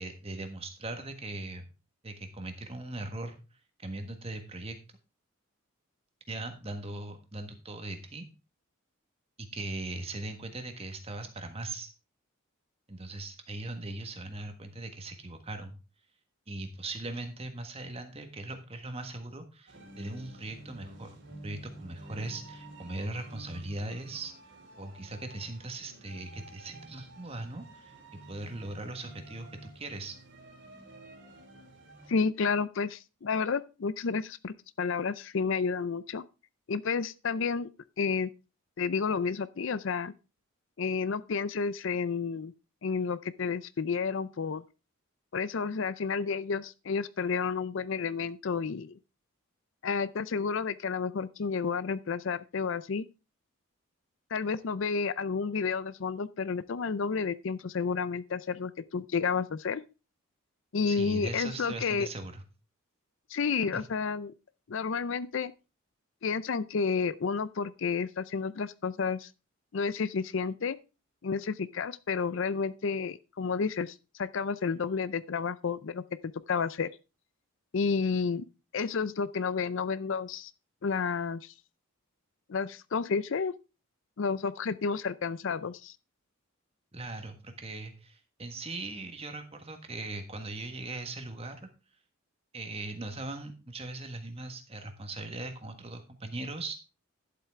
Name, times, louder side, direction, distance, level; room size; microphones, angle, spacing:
voice 1, 0.0-1.6 2.0-3.4 3.8-4.8 6.3-8.3 9.4-11.9 12.9-15.8 16.5-24.3 24.8-27.9 28.3-30.2 60.9-62.4 63.7-63.8 86.9-91.6 92.5-96.7, right 2 dB, 25° right, 1.5 m, -39 dB
sound 1, 19.7-32.1, right 1 dB, 55° right, 2.6 m, -50 dB
voice 2, 32.1-36.2 36.7-37.7 38.0-38.3 38.8-40.1 40.8-42.5 42.8-44.6 45.3-49.0 49.8-53.1 54.3-59.8 60.7-62.1 63.3-64.3 64.7-65.5 66.2-69.3 69.7-70.8 71.2-76.9 77.7-78.5 78.7-80.5 80.8-81.5 82.5-83.5 84.2-86.0, left 5 dB, 60° left, 0.5 m, -31 dB
11.0 x 7.7 x 3.6 m
head